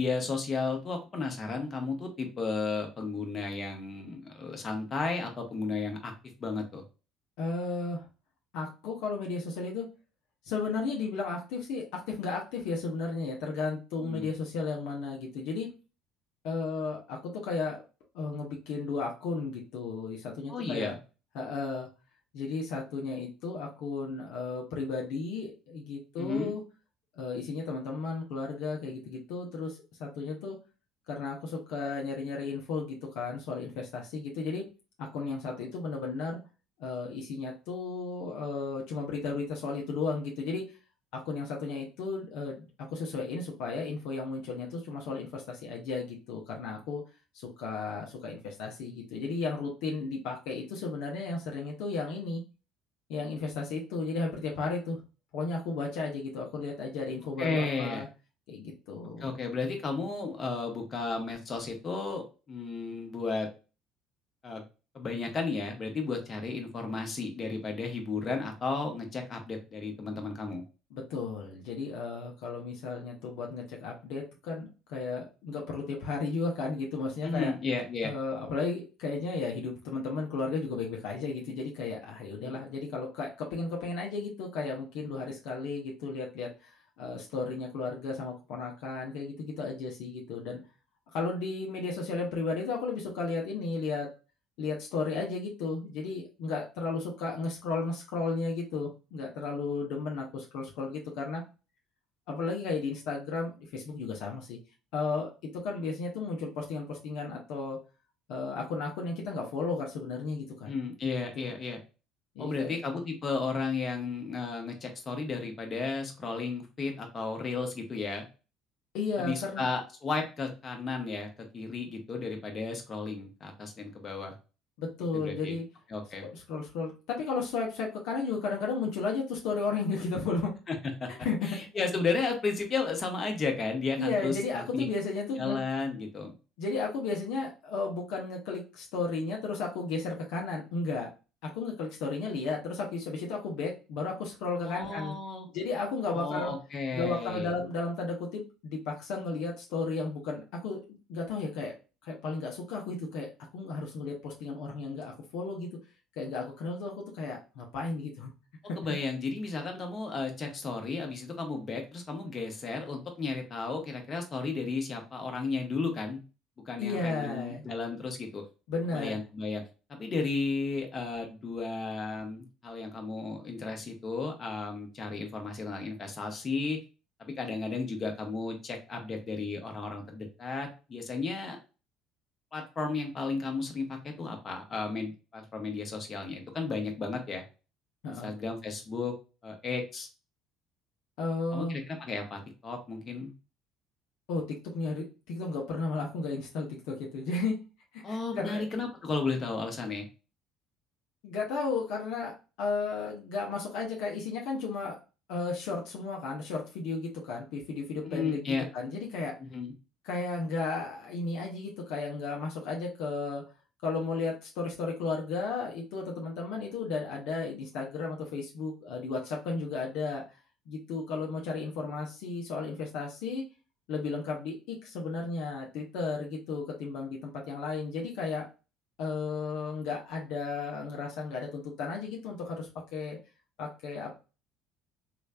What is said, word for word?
Media sosial tuh aku penasaran kamu tuh tipe pengguna yang, eee, santai atau pengguna yang aktif banget tuh? Eee, aku kalau media sosial itu sebenarnya dibilang aktif sih, aktif nggak aktif ya sebenarnya ya, tergantung Mhm. media sosial yang mana gitu. Jadi, eee, aku tuh kayak, eee, ngebikin dua akun gitu. Satunya Oh tuh kayak iya? heeh, jadi satunya itu akun, eee, pribadi Mhm. gitu, eee, isinya teman-teman, keluarga, kayak gitu-gitu. Terus satunya tuh karena aku suka nyari-nyari info gitu kan soal investasi gitu, jadi akun yang satu itu bener-bener, eee, isinya tuh, eee, cuma berita-berita soal itu doang gitu. Jadi akun yang satunya itu, eee, aku sesuaiin supaya info yang munculnya tuh cuma soal investasi aja gitu, karena aku suka suka investasi gitu. Jadi yang rutin dipakai itu sebenarnya yang sering itu yang ini, yang investasi itu. Jadi hampir tiap hari tuh, pokoknya aku baca aja gitu, aku lihat aja ada info baru apa, Oke. kayak Oke gitu. oke, berarti kamu, eee, buka medsos itu, mmm, buat, eee, kebanyakan ya, berarti buat cari informasi daripada hiburan atau ngecek update dari teman-teman kamu? Betul. Jadi, eee, kalau misalnya tuh buat ngecek update tuh kan kayak nggak perlu tiap hari juga kan gitu, maksudnya kayak, Mhm, iya iya. eee, apalagi kayaknya ya hidup teman-teman, keluarga juga baik-baik aja gitu. Jadi kayak, ah, ya udahlah. Jadi kalau kayak kepengen-kepengen aja gitu, kayak mungkin dua hari sekali gitu lihat-lihat, eee, story-nya keluarga sama keponakan, kayak gitu-gitu aja sih gitu. Dan kalau di media sosial yang pribadi itu aku lebih suka lihat ini, lihat lihat story aja gitu. Jadi nggak terlalu suka nge-scroll nge-scroll-nya gitu. Nggak terlalu demen aku scroll-scroll gitu, karena apalagi kayak di Instagram, di Facebook juga sama sih, eee, itu kan biasanya tuh muncul postingan-postingan atau, eee, akun-akun yang kita nggak follow kan sebenarnya gitu kan, Mhm, iya iya gitu. iya. Oh Jadi kayak berarti kamu tipe orang yang, eee, ngecek story daripada scrolling feed atau reels gitu ya? iya, Lebih karena suka swipe ke kanan ya, ke kiri gitu daripada scrolling ke atas dan ke bawah, gitu betul, berarti? jadi Oke oke. scroll scroll-scroll, tapi kalau swipe-swipe ke kanan juga kadang-kadang muncul aja tuh story orang yang nggak kita follow. Ya sebenarnya prinsipnya sama aja kan, dia akan Iya, terus jadi aku tuh bikin biasanya tuh nge jalan gitu. Jadi aku biasanya, eee, bukan ngeklik story-nya terus aku geser ke kanan, enggak. Aku ngeklik story-nya lihat, terus habis habis itu aku back, baru aku scroll ke kanan. Oh. Jadi aku nggak bakal Oh oke. nggak bakal dalam dalam tanda kutip "dipaksa" ngelihat story yang bukan aku, nggak tahu ya, kayak kayak paling nggak suka aku itu, kayak aku nggak harus ngelihat postingan orang yang nggak aku follow gitu, kayak nggak aku kenal tuh aku tuh kayak ngapain gitu. Oh kebayang, jadi misalkan kamu, eee, cek story habis itu kamu back terus kamu geser untuk nyari tahu kira-kira story dari siapa orangnya dulu kan? Bukan yang Iya, random jalan terus gitu. bener. Kebayang kebayang. Tapi dari, eee, dua hal yang kamu interest itu, mmm, cari informasi tentang investasi, tapi kadang-kadang juga kamu cek update dari orang-orang terdekat, biasanya platform yang paling kamu sering pakai tuh apa? Eee, med platform media sosialnya, itu kan banyak banget ya, Heeh. Instagram, Facebook, eee, X. Kamu Eee, kira-kira pakai apa? TikTok mungkin? oh TikTok nyari TikTok nggak pernah, malah aku nggak install TikTok itu. Jadi Oh karena menarik, kenapa tuh kalau boleh tahu alasannya? nggak tahu, karena, eee, nggak masuk aja, kayak isinya kan cuma, eee, short semua kan, short video gitu kan, vi video-video Mhm, pendek iya. gitu kan. Jadi kayak Mhm. kayak nggak ini aja gitu, kayak nggak masuk aja ke kalau mau lihat story-story keluarga itu atau teman-teman itu udah ada di Instagram atau Facebook, eee, di WhatsApp kan juga ada, gitu. Kalau mau cari informasi soal investasi, lebih lengkap di X sebenarnya, Twitter gitu, ketimbang di tempat yang lain. Jadi kayak, eee, nggak ada ngerasa nggak ada tuntutan aja gitu untuk harus pakai pakai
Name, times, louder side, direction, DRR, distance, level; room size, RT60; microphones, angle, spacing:
voice 1, 0.0-6.8 14.0-14.3 20.5-21.0 26.2-26.5 57.4-58.0 59.2-63.5 64.4-64.6 64.9-70.6 77.2-78.1 82.4-82.6 110.7-111.8 112.4-118.3 119.2-121.3 121.5-124.3 125.1-125.5 125.9-126.3 130.7-131.1 131.4-134.9 135.4-136.3 144.6-145.5 146.1-147.5 158.8-166.2 166.7-168.4 168.9-169.6 169.9-176.8 177.2-181.6 182.5-187.4 188.1-189.1 189.4-190.1 191.5-193.3 198.0-200.1 208.0-208.6 209.4-209.7, left 4 dB, 40° left, 3 dB, 1.0 m, -34 dB
voice 2, 7.4-8.1 8.5-9.9 10.4-15.7 16.4-17.8 18.1-21.0 21.3-21.9 22.3-26.6 27.2-30.6 31.1-34.6 35.0-36.4 36.8-40.8 41.1-47.0 47.3-52.4 53.1-55.0 55.3-58.1 58.5-59.4 70.9-77.5 78.0-90.6 91.1-94.1 94.6-101.4 102.3-104.6 104.9-107.8 108.3-111.5 112.3-112.8 118.9-119.7 124.8-125.6 126.2-130.5 131.2-131.5 134.0-135.6 136.6-141.1 141.4-145.1 145.5-146.6 146.9-151.7 152.0-155.7 156.2-158.3 166.8-167.6 168.7-169.2 188.0-188.3 191.2-191.8 194.3-197.6 197.9-198.7 201.2-205.0 205.3-209.3 210.0-213.5 213.8-220.2 220.7-223.4 223.9-228.5 229.0-233.2 233.6-234.1, left 4 dB, 65° left, 0 dB, 0.7 m, -34 dB
3.8 x 3.2 x 2.2 m, 0.32 s
hypercardioid pair, 60°, 0 cm